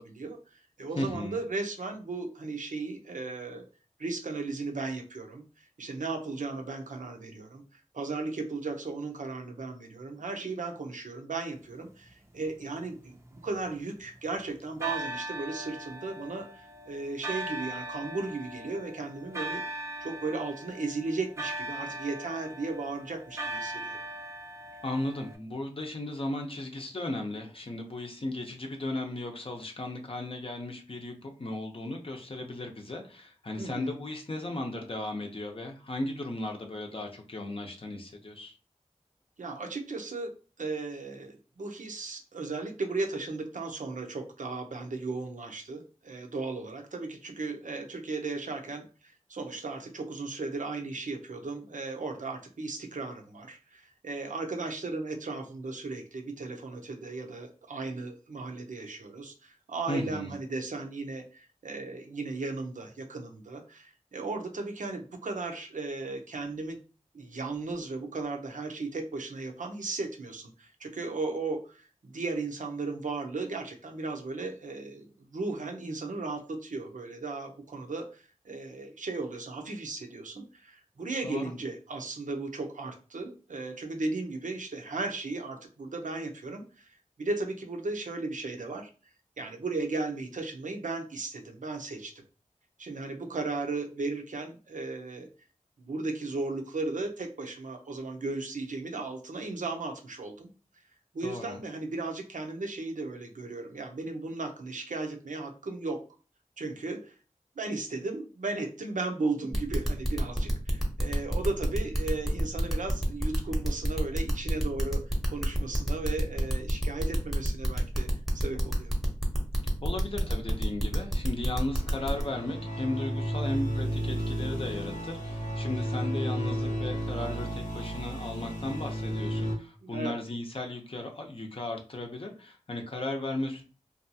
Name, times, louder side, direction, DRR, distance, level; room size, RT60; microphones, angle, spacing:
voice 1, 0.0-3.7 4.0-13.2 13.4-19.6 20.0-24.0 33.6-33.9 39.4-40.3 40.6-66.8 67.1-86.9 87.2-88.9 89.4-92.1 92.8-95.3 95.8-100.5 101.1-106.0 106.6-107.1 107.6-118.1 118.3-118.9 129.8-130.1, right 3 dB, 80° right, 4 dB, 0.5 m, -36 dB
voice 2, 1.0-1.4 24.8-38.5 59.9-60.3 81.2-81.5 101.2-101.6 119.8-133.6, left 1 dB, 45° left, 2 dB, 0.6 m, -36 dB
sound 1, 12.8-14.2 14.8-25.4, right 1 dB, 20° right, 0.5 m, -39 dB
sound 2, 109.5-122.2, equal, ahead, 0.8 m, -29 dB
sound 3, 121.3-129.6, equal, 85° left, 0.9 m, -33 dB
2.7 x 2.3 x 2.7 m, 0.36 s
wide cardioid pair, 55°, 13 cm